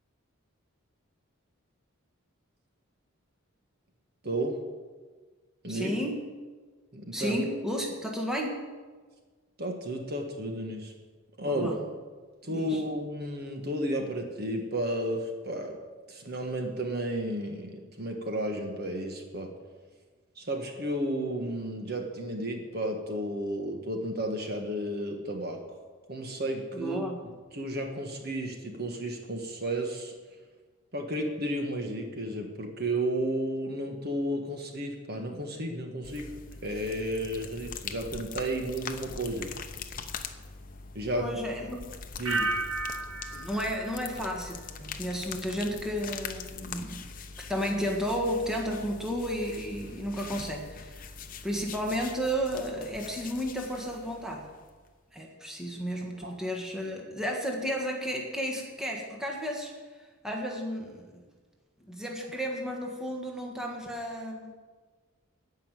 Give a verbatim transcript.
Estou. Nico? Sim, sim. Então, Lúcio, está tudo bem? está tudo, está tudo nisso. Olha, Boa. tu, Diz. estou a ligar para ti, pá, pá, finalmente também tomei coragem para isso, pá. Sabes que eu hum, já te tinha dito, pá, estou estou a tentar deixar eh, o tabaco. Como sei Boa. que tu já conseguiste e conseguiste com sucesso, pá, queria te dar umas dicas, é porque eu não estou a conseguir, pá, não consigo, não consigo. É ridículo, já tentei e não vi uma coisa. Já Pois é, digo, não é, não é fácil. Conheço muita gente que, que também tentou, tenta como tu e, e- e nunca consegue. Principalmente eh, é preciso muita força de vontade. É preciso mesmo tu teres eh, a certeza que, que é isso que queres, porque às vezes, às vezes hum, dizemos que queremos, mas no fundo não estamos a,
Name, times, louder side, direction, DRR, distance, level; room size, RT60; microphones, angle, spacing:
voice 1, 4.2-4.6 5.6-5.9 6.9-7.5 9.6-10.9 11.4-11.7 12.4-15.8 16.1-19.5 20.4-25.6 26.1-27.0 27.5-30.1 30.9-36.3 36.6-39.5 40.9-41.4 42.2-42.6 56.2-56.3, right 1 dB, 45° right, 3 dB, 1.5 m, -32 dB
voice 2, 5.7-6.2 7.1-8.6 11.4-11.8 12.5-12.8 26.7-27.3 41.1-41.8 43.3-47.0 47.5-51.1 51.4-54.5 55.1-61.2 61.9-64.6, equal, 5° right, 0 dB, 1.5 m, -33 dB
sound 1, 36.0-54.9, left 5 dB, 40° left, 0.8 m, -43 dB
sound 2, 42.3-45.1 45.4-45.9, right 3 dB, 75° right, 1.4 m, -35 dB
14.5 x 5.6 x 9.2 m, 1.4 s
head